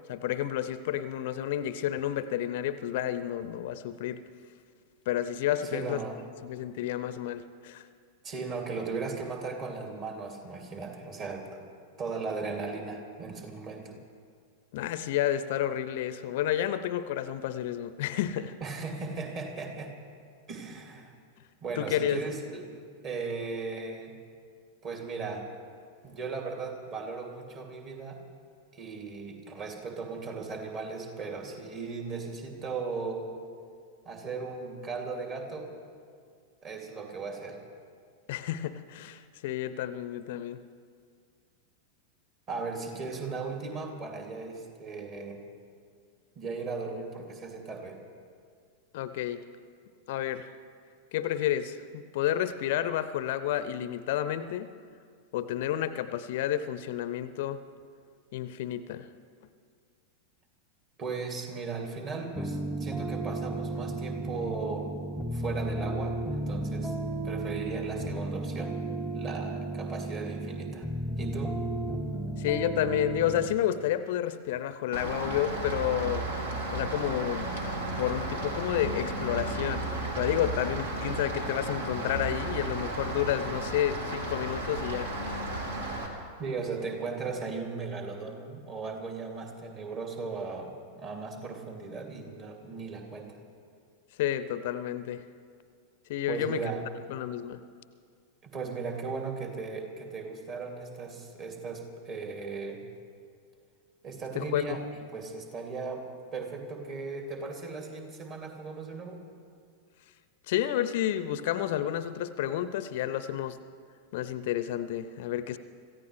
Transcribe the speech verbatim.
O sea, por ejemplo, si es, por ejemplo, no sé, una inyección en un veterinario, pues va y no, no va a sufrir. Pero si sí va a sufrir, sí, pues no. se sentiría más mal. Sí, no, que lo tuvieras que matar con las manos, imagínate. O sea, toda la adrenalina en su momento. Nah, sí, ya de estar horrible eso. Bueno, ya no tengo corazón para hacer eso. Bueno, ¿tú si quieres, eh, pues mira, yo la verdad valoro mucho mi vida y respeto mucho a los animales, pero si necesito hacer un caldo de gato, es lo que voy a hacer. Sí, yo también, yo también. A ver, si quieres una última para ya este ya ir a dormir porque se hace tarde. Ok, a ver, ¿qué prefieres? ¿Poder respirar bajo el agua ilimitadamente o tener una capacidad de funcionamiento infinita? Pues mira, al final pues siento que pasamos más tiempo fuera del agua, entonces preferiría la segunda opción, la capacidad infinita. ¿Y tú? Sí, yo también, digo, o sea, sí me gustaría poder respirar bajo el agua, obvio, pero, o sea, como por un tipo como de exploración. Pero digo, también, quién sabe qué te vas a encontrar ahí y a lo mejor duras, no sé, cinco minutos y ya. Digo, o sea, te encuentras ahí un megalodón o algo ya más tenebroso a, a más profundidad y no, ni la cuenta. Sí, totalmente. Sí, yo, Pues yo me quedaría mira, con la misma. pues mira, qué bueno que te, que te gustaron estas, estas, eh, esta Este trivia juego. y pues estaría perfecto que, ¿te parece la siguiente semana jugamos de nuevo? Sí, a ver si buscamos algunas otras preguntas y ya lo hacemos más interesante. A ver qué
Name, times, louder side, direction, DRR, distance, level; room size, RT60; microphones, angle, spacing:
voice 1, 0.1-4.2 5.1-6.0 6.4-7.8 14.7-18.5 21.8-22.2 38.3-40.6 48.9-49.4 50.1-50.5 51.1-54.7 55.3-57.6 58.3-59.1 72.4-76.3 76.7-77.5 78.0-85.4 94.2-95.2 96.1-96.6 97.1-97.6 104.4-104.8 110.5-113.6 114.1-115.6, left 11 dB, 50° left, 13 dB, 0.5 m, -30 dB
voice 2, 5.7-6.2 8.2-11.6 12.0-13.9 18.6-19.9 20.5-21.1 21.6-22.7 23.0-24.1 24.8-25.5 26.0-28.2 28.7-33.4 34.0-35.7 36.6-37.6 42.5-45.4 46.4-48.0 61.0-64.9 65.3-66.9 67.2-68.8 69.1-70.9 71.2-71.6 86.4-93.4 96.3-96.8 98.4-102.8 104.0-104.8 105.1-106.0 106.3-109.2, right 4 dB, 35° right, 2 dB, 2.6 m, -37 dB
sound 1, 62.4-73.5, right 2 dB, 5° right, 1.1 m, -34 dB
Rain, 74.9-86.1, right 2 dB, 65° right, 2.3 m, -34 dB
26.5 x 15.0 x 3.3 m, 2.2 s
figure-of-eight pair, 90°, 0 cm